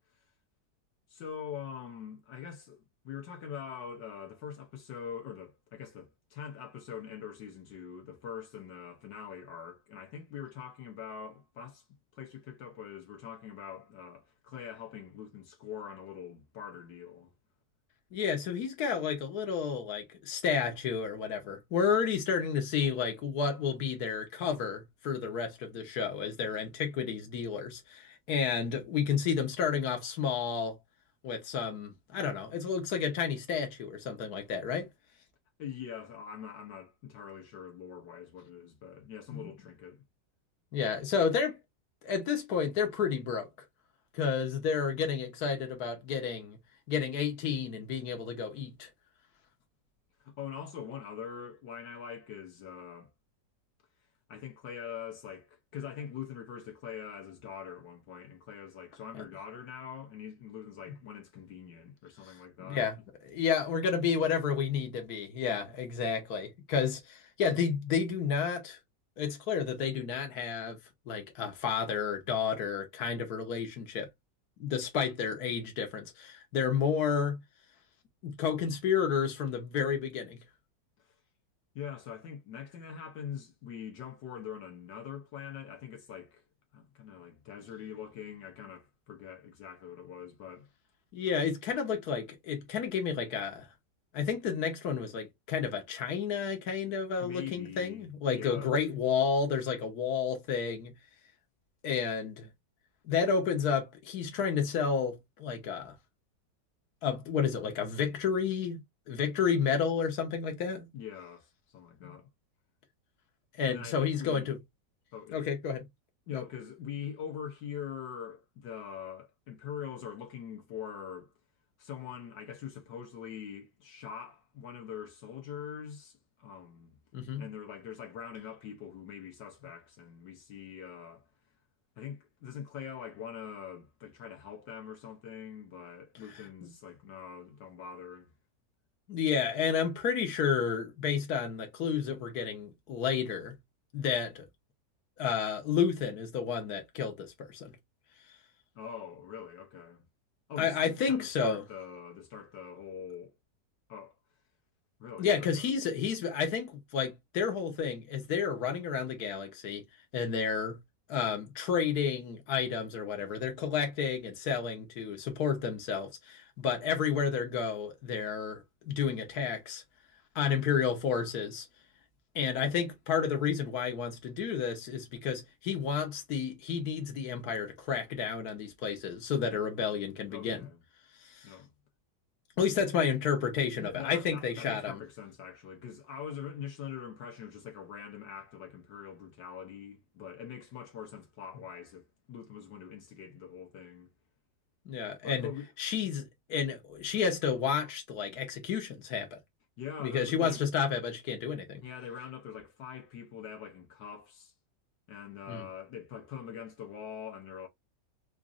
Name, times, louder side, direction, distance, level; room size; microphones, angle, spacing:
voice 1, 1.1-11.8 12.1-17.3 35.6-40.0 50.2-53.1 54.3-62.8 65.6-65.7 81.0-81.1 81.7-86.4 86.7-90.7 97.2-98.7 110.9-112.3 113.7-114.6 115.1-115.5 116.3-121.3 121.8-127.0 127.4-131.3 132.0-138.3 148.7-150.1 150.5-153.3 153.9-154.1 155.0-155.6 180.3-180.8 181.4-181.7 183.8-194.1 195.2-195.7 196.0-196.1 199.8-200.6 201.8-204.5 205.1-207.7, left 8 dB, 75° left, 1.5 m, -43 dB
voice 2, 18.1-30.8 31.2-34.9 39.3-39.5 40.7-41.6 42.0-43.5 44.1-46.6 46.9-48.9 62.2-63.0 63.2-68.8 69.2-70.8 71.1-74.1 74.6-77.4 78.2-80.4 91.1-93.7 94.1-100.9 101.8-102.5 103.0-105.9 107.0-108.8 109.1-110.9 112.0-112.1 113.6-114.6 115.3-115.8 116.3-116.4 127.1-127.4 136.6-136.7 139.1-143.5 143.9-144.4 145.2-147.7 150.6-151.6 155.2-159.8 160.1-160.8 161.1-169.8 170.3-171.7 172.3-180.6 181.3-181.5 182.6-185.0 194.8-195.5 195.8-199.4 200.0-201.8 205.5-205.7, left 7 dB, 60° left, 1.5 m, -31 dB
5.0 x 2.6 x 2.3 m
omnidirectional pair, 1.9 m